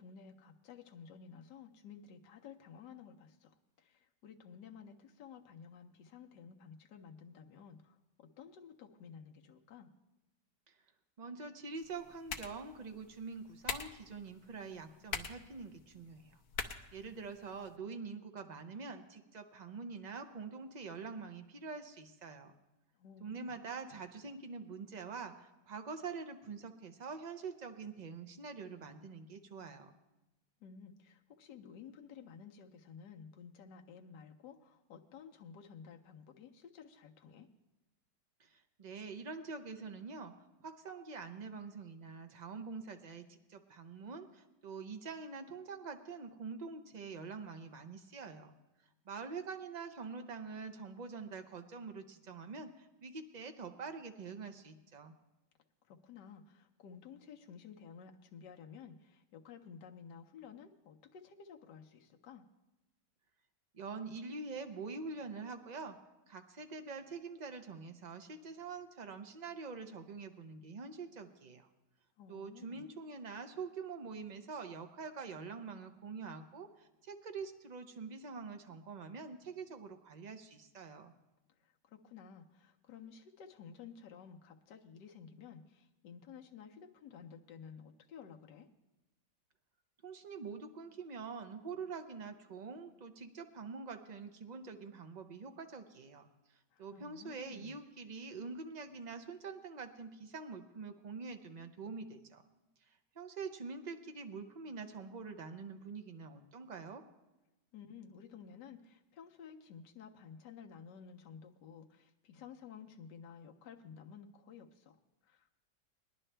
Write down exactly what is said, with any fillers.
동네에 갑자기 정전이 나서 주민들이 다들 당황하는 걸 봤어. 우리 동네만의 특성을 반영한 비상 대응 방식을 만든다면 어떤 점부터 고민하는 게 좋을까? 먼저 지리적 환경 그리고 주민 구성, 기존 인프라의 약점을 살피는 게 중요해요. 예를 들어서 노인 인구가 많으면 직접 방문이나 공동체 연락망이 필요할 수 있어요. 오, 동네마다 자주 생기는 문제와 과거 사례를 분석해서 현실적인 대응 시나리오를 만드는 게 좋아요. 음, 혹시 노인분들이 많은 지역에서는 문자나 앱 말고 어떤 정보 전달 방법이 실제로 잘 통해? 네, 이런 지역에서는요, 확성기 안내 방송이나 자원봉사자의 직접 방문, 또 이장이나 통장 같은 공동체 연락망이 많이 쓰여요. 마을 회관이나 경로당을 정보 전달 거점으로 지정하면 위기 때 더 빠르게 대응할 수 있죠. 그렇구나. 공동체 중심 대응을 준비하려면 역할 분담이나 훈련은 어떻게 체계적으로 할 수 있을까? 연 일, 이 회 모의 훈련을 하고요. 각 세대별 책임자를 정해서 실제 상황처럼 시나리오를 적용해 보는 게 현실적이에요. 또 어. 주민총회나 소규모 모임에서 역할과 연락망을 공유하고 체크리스트로 준비 상황을 점검하면 체계적으로 관리할 수 있어요. 그렇구나. 그럼 실제 정전처럼 갑자기 일이 생기면 인터넷이나 휴대폰도 안 될 때는 어떻게 연락을 해? 통신이 모두 끊기면 호루라기나 종, 또 직접 방문 같은 기본적인 방법이 효과적이에요. 또 평소에 아, 이웃끼리 응급약이나 손전등 같은 비상 물품을 공유해 두면 도움이 되죠. 평소에 주민들끼리 물품이나 정보를 나누는 분위기는 어떤가요? 음, 우리 동네는 평소에 김치나 반찬을 나누는 정도고 비상 상황 준비나 역할 분담은 거의 없어.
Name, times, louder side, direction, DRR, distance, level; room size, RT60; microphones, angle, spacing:
voice 1, 0.0-9.9 23.0-23.5 30.6-37.5 55.9-62.4 72.2-72.8 81.6-88.7 96.7-97.7 107.7-115.5, left 7 dB, 80° left, 2 dB, 1.4 m, -53 dB
voice 2, 11.2-16.4 16.9-22.5 23.2-29.9 38.4-48.5 49.0-55.1 63.7-66.0 66.3-71.7 72.3-81.1 90.0-102.4 102.9-107.0, right 4 dB, 70° right, 6 dB, 0.4 m, -45 dB
sound 1, 11.8-17.8, left 6 dB, 65° left, 1.3 m, -46 dB
20.5 x 11.0 x 3.3 m, 1.0 s
omnidirectional pair, 1.8 m